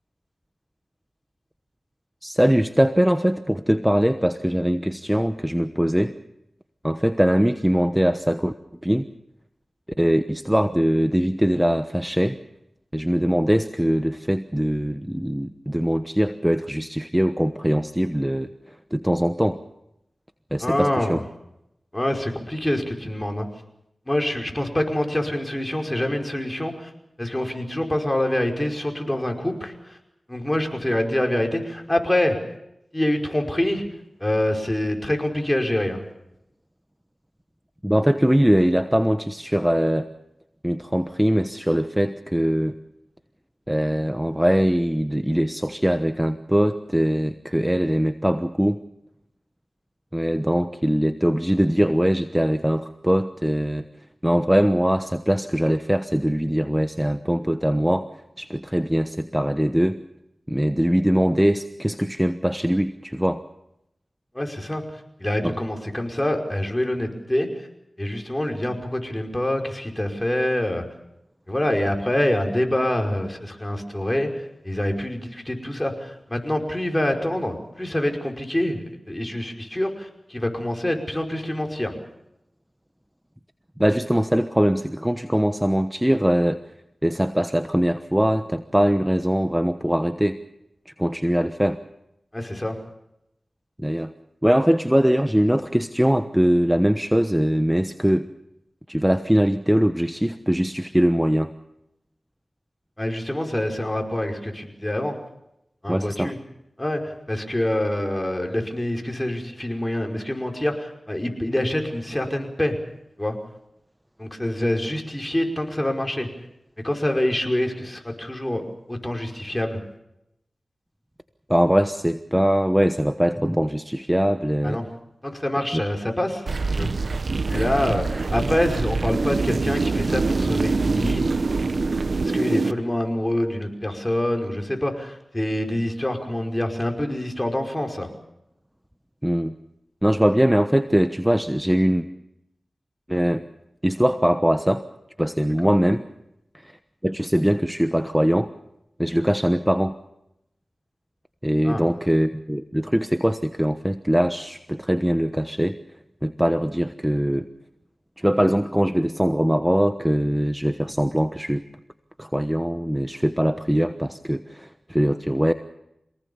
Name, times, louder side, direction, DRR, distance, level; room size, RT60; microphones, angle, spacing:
voice 1, 2.2-6.2 6.8-8.5 8.8-9.1 10.0-12.4 12.9-19.6 20.5-21.2 37.8-40.1 40.6-42.7 43.7-48.8 50.1-53.9 54.2-60.0 60.5-63.4 65.4-65.6 83.8-86.6 87.0-90.4 90.9-91.8 93.8-94.1 94.4-98.3 98.9-101.5 105.9-106.3 121.5-124.8 125.7-125.8 139.2-139.6 140.0-142.1 143.1-143.4 143.8-144.8 145.2-146.0 146.5-146.8 147.0-148.5 149.0-150.0 151.4-155.8 156.2-157.5 158.2-161.7 162.2-165.5, equal, 5° right, 9 dB, 1.1 m, -22 dB
voice 2, 20.6-21.2 21.9-23.5 24.1-26.9 27.2-30.0 30.3-32.4 32.9-33.8 34.2-36.0 64.3-67.7 68.0-70.8 71.5-82.0 92.3-92.8 103.0-105.2 105.8-106.4 106.8-112.8 113.2-113.4 114.2-116.3 116.8-118.6 118.9-119.8 124.6-124.8 125.2-126.9 127.5-131.2 132.2-138.1 151.6-151.8, left 1 dB, 20° left, 2 dB, 5.3 m, -26 dB
sound 1, 126.5-132.7, right 3 dB, 70° right, 1.1 m, -24 dB
26.5 x 19.0 x 7.1 m, 0.83 s
cardioid pair, 45°, 0 cm